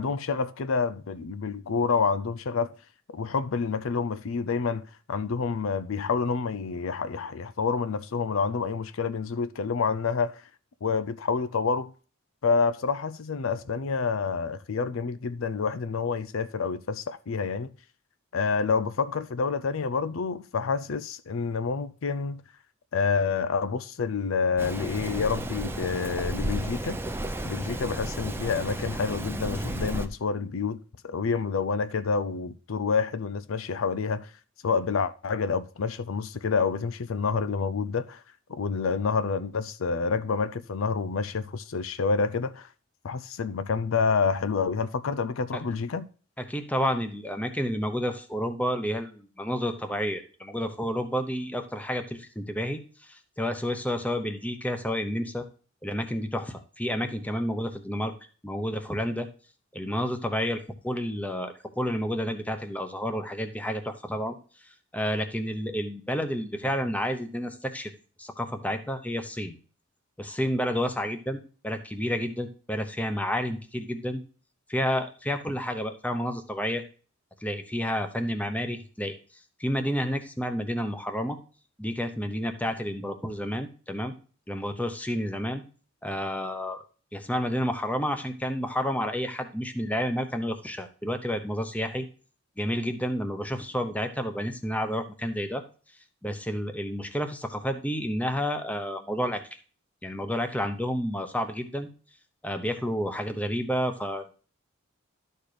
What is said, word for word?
عندهم شغف كده بال بالكورة وعندهم شغف وحُب للمكان اللي هم فيه، ودايمًا عندهم بيحاولوا إن هم يح يح يطوّروا من نَفْسهم، ولو عندهم أي مشكلة بينزلوا يتكلّموا عنها وبيحاولوا يطوّروا. فبصراحة حاسس إن أسبانيا خيار جميل جدًا للواحد إن هو يسافر أو يتفسّح فيها يعني. آآ لو بافكّر في دولة تانية برضه، فحاسس إن ممكن آآ أبُص ل لإيه يا ربي ل لبلجيكا. بلجيكا باحس إن فيها أماكن حلوة جدًا، باشوف دايمًا صور البيوت وهي مدوّنة كده وبدور واحد والناس ماشية حواليها، سواء بالعَجَلة أو بتتمشى في النُص كده أو بتمشي في النهر اللي موجود ده، وال النهر الناس راكبة مركب في النهر وماشية في وسط الشوارع كده، فحاسس المكان ده حلو أوي. هل فكّرت قبل كده تروح بلجيكا؟ أكيد طبعًا الأماكن اللي موجودة في أوروبا اللي هي المناظر الطبيعية اللي موجودة في أوروبا دي أكتر حاجة بتلفت انتباهي، سواء سويسرا، سواء بلجيكا، سواء النمسا، الأماكن دي تحفة. في أماكن كمان موجودة في الدنمارك، موجودة في هولندا، المناظر الطبيعية، الحقول ال الحقول اللي موجودة هناك بتاعة الأزهار والحاجات دي حاجة تحفة طبعًا. آآ لكن ال البلد اللي فعلًا عايز إن أنا أستكشف الثقافة بتاعتها هي الصين. الصين بلد واسعة جدًا، بلد كبيرة جدًا، بلد فيها معالم كتير جدًا، فيها فيها كل حاجة بقى، فيها مناظر طبيعية، هتلاقي فيها فن معماري، هتلاقي في مدينة هناك اسمها المدينة المحرمة، دي كانت مدينة بتاعة الإمبراطور زمان، تمام؟ الإمبراطور الصيني زمان. آآ هي اسمها المدينة المحرمة عشان كان محرم على أي حد مش من العيلة المالكة إنه يخشها، دلوقتي بقت مزار سياحي جميل جدًا، لمّا باشوف الصور بتاعتها بابقى نفسي إن أنا عايز أروح مكان زي ده. بس ال المشكلة في الثقافات دي إنها آآ موضوع الأكل، يعني موضوع الأكل عندهم صعب جدًا، آآ بياكلوا حاجات غريبة، ف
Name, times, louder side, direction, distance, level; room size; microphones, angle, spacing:
voice 1, 0.0-2.7 3.1-4.8 5.1-10.4 10.8-11.9 12.4-17.7 18.3-22.4 22.9-27.0 27.4-34.3 34.6-38.2 38.5-42.7 43.0-46.1, left 5 dB, 75° left, 0.5 m, -28 dB
Rain, 24.6-30.1, right 1 dB, 10° right, 0.5 m, -33 dB
voice 2, 46.4-52.8 53.1-55.5 55.8-58.1 58.4-59.3 59.7-64.4 64.9-67.9 68.2-69.6 70.2-74.2 74.7-76.8 77.4-79.1 79.6-81.4 81.8-84.1 84.5-85.6 86.0-86.8 87.1-92.1 92.6-95.6 96.2-99.4 100.0-101.9 102.4-104.4, equal, 5° left, 0.8 m, -30 dB
11.5 x 4.4 x 5.0 m
head